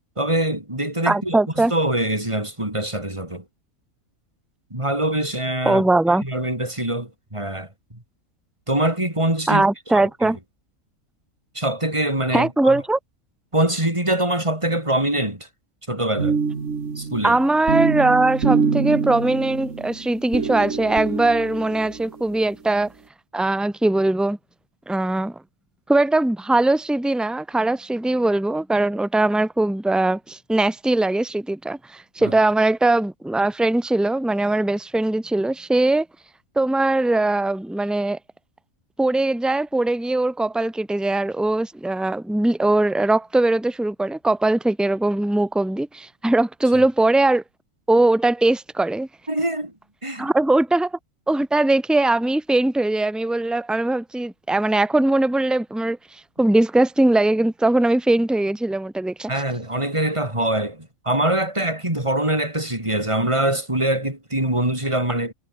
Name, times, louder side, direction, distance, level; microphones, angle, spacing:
voice 1, 0.2-1.4 1.7-3.4 4.7-5.8 6.2-7.7 8.7-9.7 9.9-10.3 11.5-12.8 13.5-15.5 15.9-16.4 17.0-17.4 32.2-32.3 49.3-49.7 50.0-50.3 59.3-65.3, right 1 dB, 20° right, 5.5 m, -24 dB
voice 2, 1.0-1.7 5.6-6.2 9.5-10.4 12.3-13.0 17.2-22.9 23.3-24.4 24.9-25.4 25.9-36.1 36.5-38.2 39.0-47.4 47.9-49.1 50.2-50.9 51.3-56.0 56.4-59.3, right 2 dB, ahead, 1.7 m, -20 dB
sound 1, 16.2-22.2, right 5 dB, 60° right, 2.3 m, -25 dB
omnidirectional pair, 1.4 m